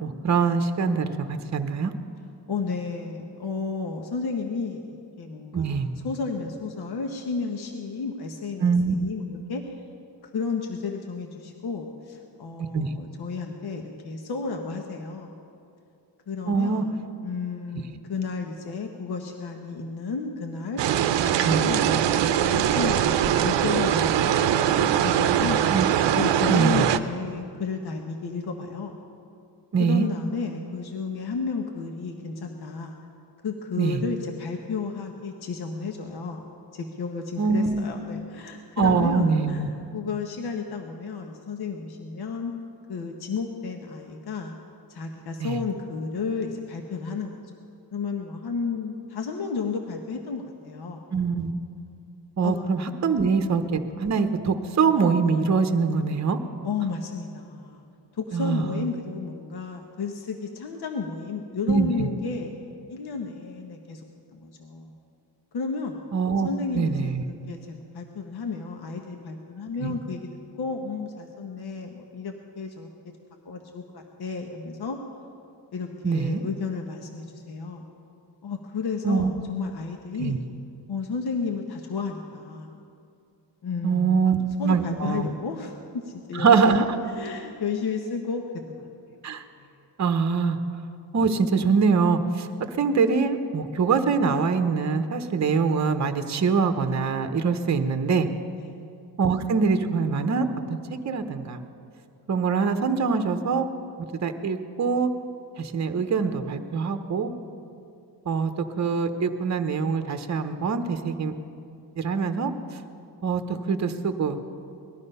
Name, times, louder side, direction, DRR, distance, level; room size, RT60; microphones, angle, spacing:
voice 1, 0.0-1.9 5.5-5.9 8.6-8.9 12.7-12.9 16.5-16.8 21.5-21.6 25.7-25.9 26.5-26.9 29.7-30.1 33.8-34.0 37.4-37.8 38.8-39.7 45.4-45.6 51.1-51.5 52.4-56.4 58.3-58.8 61.7-62.1 66.1-66.5 66.7-67.2 69.8-70.0 76.0-76.4 79.0-79.3 80.2-80.4 83.8-84.4 84.6-85.3 86.3-86.8 89.2-89.4 90.0-90.6 91.1-92.5 92.7-98.3 99.2-101.6 102.3-103.7 104.2-105.1 105.6-107.3 108.3-108.5 108.8-111.3 112.0-112.5 113.2-114.4, right 5 dB, 40° right, 8 dB, 0.9 m, -23 dB
voice 2, 2.5-9.6 10.3-15.3 16.3-16.9 17.2-20.8 21.2-21.9 22.4-25.6 26.2-28.9 29.8-32.9 33.4-36.4 36.7-42.5 42.9-44.5 44.9-47.3 47.9-51.0 52.4-52.5 56.6-57.8 58.1-62.5 62.9-64.0 64.3-64.9 65.5-66.0 66.4-70.2 70.6-72.9 73.4-75.0 75.7-77.8 78.4-80.4 80.9-82.8 83.6-84.3 84.6-86.8 87.1-88.9 89.6-89.7 98.5-98.8, left 5 dB, 65° left, 3 dB, 1.1 m, -32 dB
sound 1, 20.8-27.0, right 10 dB, 90° right, 0.7 m, -22 dB
19.0 x 12.0 x 5.5 m, 2.5 s
wide cardioid pair, 125°, 42 cm